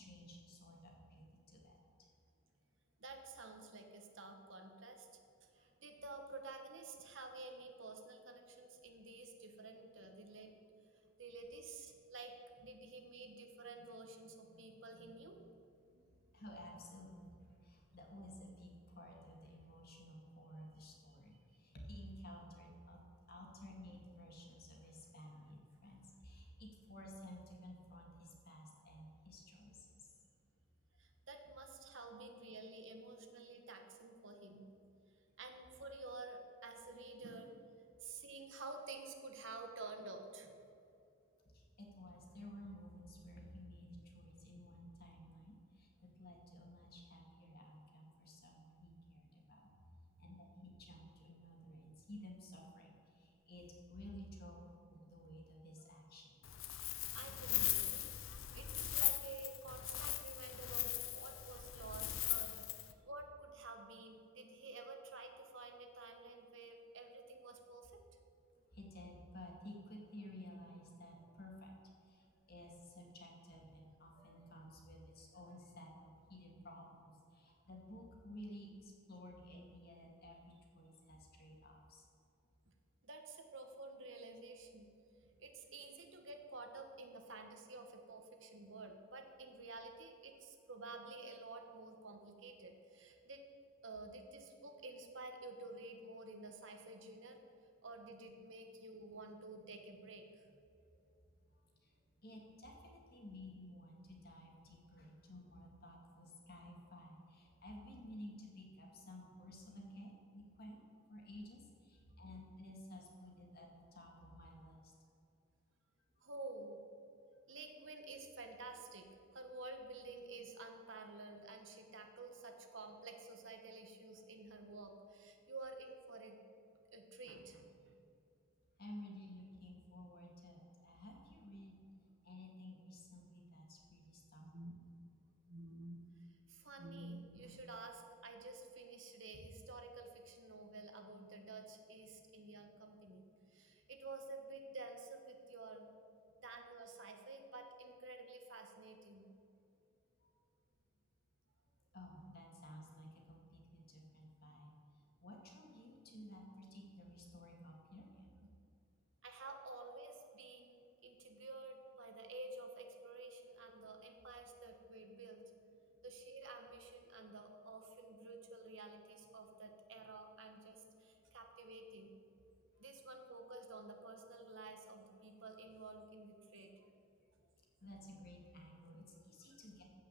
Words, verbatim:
change sort appeal to it. That sounds like a stark contrast. Did the protagonist have any personal connections in these different uh, relate, realities? Like, did he meet different versions of people he knew? Oh, absolutely. That was a big part of the emotional core of the story. He encountered al- alternate versions of his family and friends. It forced him to confront his past and his choices. That must have been really emotionally taxing for him. And for your, as a reader, seeing how things could have turned out. It was, there were moments where he made a choice in one timeline that led to a much happier outcome for someone he cared about. And then he jumped to another and see them suffering. It really drove home the weight of his action. I believe it's like a constant reminder of what was lost or what could have been. Did he ever try to find a timeline where everything was perfect? He did, but he quickly realized that perfect is subjective and often comes with its own set of hidden problems. The book really explored the idea that every choice has trade offs. That's a profound realization. It's easy to get caught up in the fantasy of a perfection world, but in reality, it's probably a lot more complicated. Did uh, did this book inspire you to read more in the sci-fi genre, or did it make you want to take a break? It definitely made me want to dive deeper into more thoughtful sci-fi. I've been meaning to pick up some Ursula K. Le Guin for ages, and this has put it at the top of my list. Oh, Lake Wynn is fantastic. Her world building is unparalleled and she tackles such complex societal issues in her work. You are in for a, a treat. I'm really looking forward to it. Have you read anything recently that's really stuck with Funny, you should ask. I just finished a historical fiction novel about the Dutch East India Company. It was a bit denser with your than your sci-fi, but incredibly fascinating. Oh, that sounds like a completely different vibe. What drew you to that particular historical period? I have always been intrigued by the age of exploration and the empires that were built, the sheer ambition and the often brutal realities of that era are just captivating. This one focused on the personal lives of the people involved in the trade. That's a great angle. It's easy to get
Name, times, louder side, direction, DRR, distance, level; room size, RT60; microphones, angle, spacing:
voice 1, 0.0-1.8 5.6-5.7 16.3-23.0 23.3-30.1 41.5-49.7 50.2-56.5 68.7-71.7 72.0-82.0 100.9-101.0 101.8-101.9 102.2-110.8 111.1-114.9 128.8-131.8 132.2-134.5 150.2-150.3 151.9-154.7 155.2-158.3 177.8-179.8, left 1 dB, 45° left, 0 dB, 2.2 m, -55 dB
voice 2, 3.0-5.1 5.5-10.5 11.2-15.5 15.9-16.0 31.0-34.6 35.4-37.6 38.0-40.5 57.1-58.1 58.5-68.0 83.0-84.9 85.4-93.4 93.8-97.4 97.8-100.5 116.2-116.8 117.5-119.1 119.3-126.4 126.9-127.9 134.4-134.9 135.5-136.1 136.5-145.9 146.4-149.3 159.2-165.7 166.0-172.1 172.8-176.7, right 3 dB, 60° right, 5 dB, 1.3 m, -51 dB
Wind, 56.4-62.9, left 13 dB, 70° left, 0.6 m, -39 dB
15.0 x 5.5 x 7.5 m, 2.5 s
head